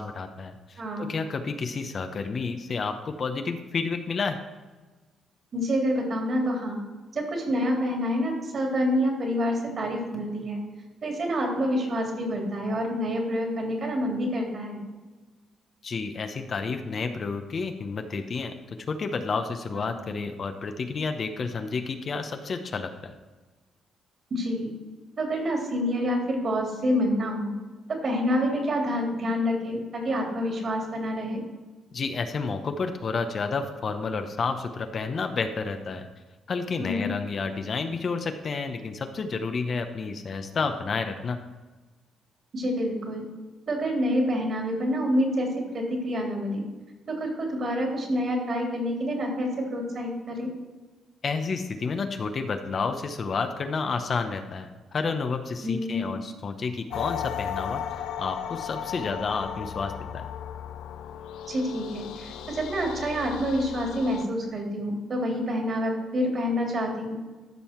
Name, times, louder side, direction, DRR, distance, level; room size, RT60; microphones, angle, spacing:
voice 1, 0.0-4.4 15.8-18.5 18.9-23.1 31.9-36.1 36.5-41.4 51.2-57.8 58.2-60.3, left 4 dB, 45° left, 7 dB, 0.9 m, -30 dB
voice 2, 0.8-1.1 5.5-6.8 7.1-10.6 11.0-14.8 19.7-19.8 24.3-24.7 25.2-27.5 27.9-31.4 36.8-37.1 42.5-43.2 43.7-45.5 45.7-46.6 47.1-50.5 55.6-56.2 61.5-67.1, equal, 50° right, 1 dB, 3.2 m, -27 dB
sound 1, 56.9-64.2, left 9 dB, 90° left, 0.5 m, -35 dB
13.5 x 5.5 x 4.5 m, 1.2 s
cardioid pair, 90°, 0 cm